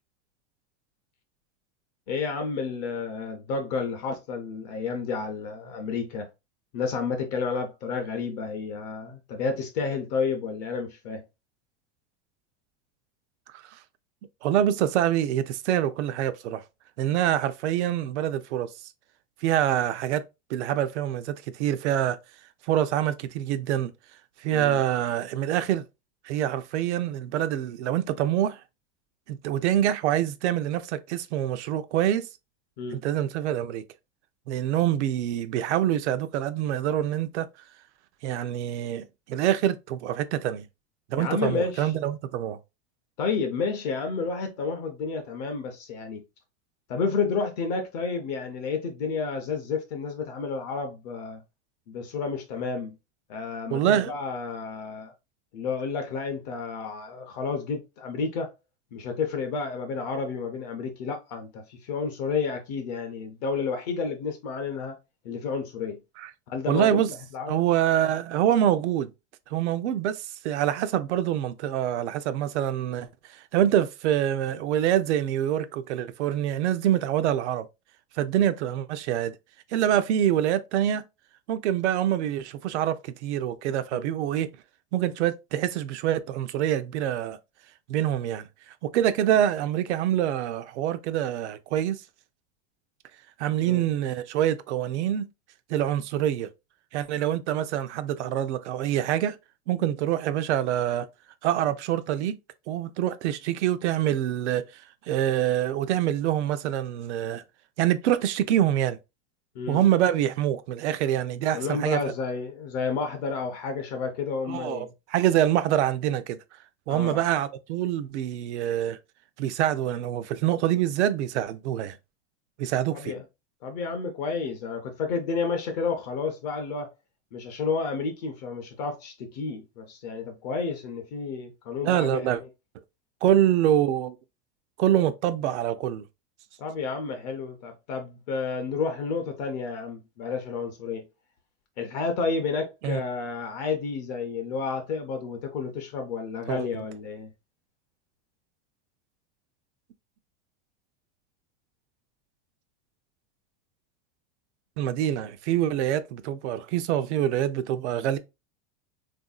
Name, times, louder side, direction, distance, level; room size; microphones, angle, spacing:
voice 1, 2.1-6.3 6.7-11.2 24.5-24.8 32.8-33.0 41.2-41.9 43.2-46.2 46.9-51.4 51.9-52.9 53.3-55.1 55.5-58.5 58.9-65.0 65.2-66.0 66.5-67.6 83.9-84.1 93.6-93.8 109.5-109.8 111.5-114.9 116.9-117.2 122.9-123.2 123.6-126.9 127.3-132.2 136.6-141.0 141.8-147.3, left 5 dB, 40° left, 0.5 m, -31 dB
voice 2, 14.4-16.6 17.0-18.7 19.4-20.2 20.5-22.2 22.7-23.9 24.4-25.8 26.3-28.6 29.3-32.3 33.0-33.8 34.5-37.5 38.2-40.7 41.1-42.6 53.7-54.1 66.2-66.3 66.7-67.1 67.5-69.1 69.5-77.7 78.2-79.3 79.7-81.0 81.5-84.5 84.9-87.4 87.9-88.5 88.8-92.0 93.4-95.3 95.7-96.5 96.9-99.4 99.7-101.1 101.4-102.4 102.7-104.6 105.1-107.4 107.8-109.0 109.7-112.0 114.5-116.4 116.9-119.0 119.4-122.0 122.6-123.1 131.9-132.4 133.2-134.2 134.8-136.0 142.8-143.0 146.5-146.8 154.8-158.2, right 11 dB, 85° right, 0.6 m, -25 dB
3.6 x 2.6 x 2.3 m
supercardioid pair, 175°, 33 cm